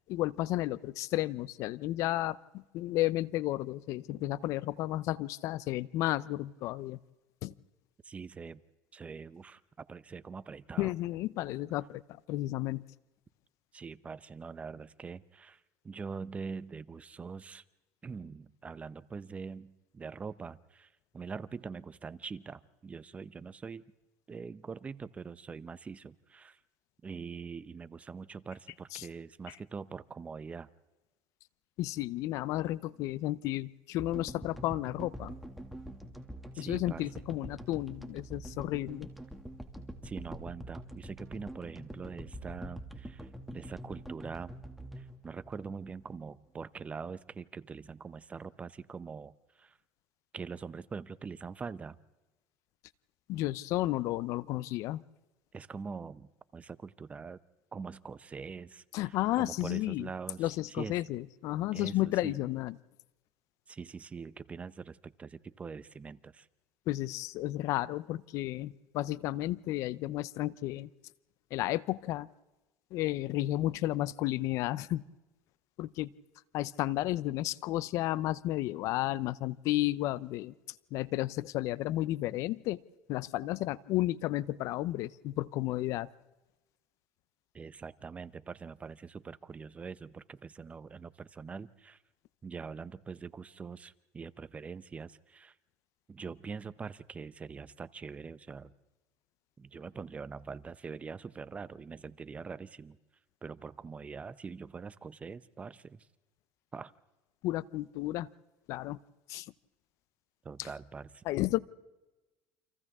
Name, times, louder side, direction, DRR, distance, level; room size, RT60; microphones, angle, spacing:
voice 1, 0.1-7.0 7.4-7.5 10.8-12.0 12.3-12.8 28.9-29.1 31.8-35.3 36.6-39.1 53.3-55.0 58.9-60.1 60.4-62.8 66.9-70.9 71.5-72.3 72.9-75.0 75.8-76.1 76.5-80.5 80.9-82.8 83.1-86.1 107.4-108.3 108.7-109.0 109.3-109.5 110.6-110.7 111.3-111.6, left 16 dB, 60° left, 20 dB, 0.6 m, -32 dB
voice 2, 8.0-8.6 8.9-10.9 13.7-17.6 18.0-23.8 24.3-26.6 27.0-30.7 36.5-37.0 40.0-44.5 45.0-49.8 50.3-52.0 55.5-57.4 57.7-61.0 61.7-62.4 63.7-66.5 87.5-92.0 92.4-95.6 96.1-98.7 99.6-103.0 103.4-106.1 106.7-106.9 110.4-111.2, right 5 dB, 20° right, 16 dB, 0.7 m, -43 dB
sound 1, 34.0-46.3, right 1 dB, ahead, 2.2 m, -45 dB
29.5 x 26.5 x 3.6 m, 1.1 s
supercardioid pair, 110°, 6 cm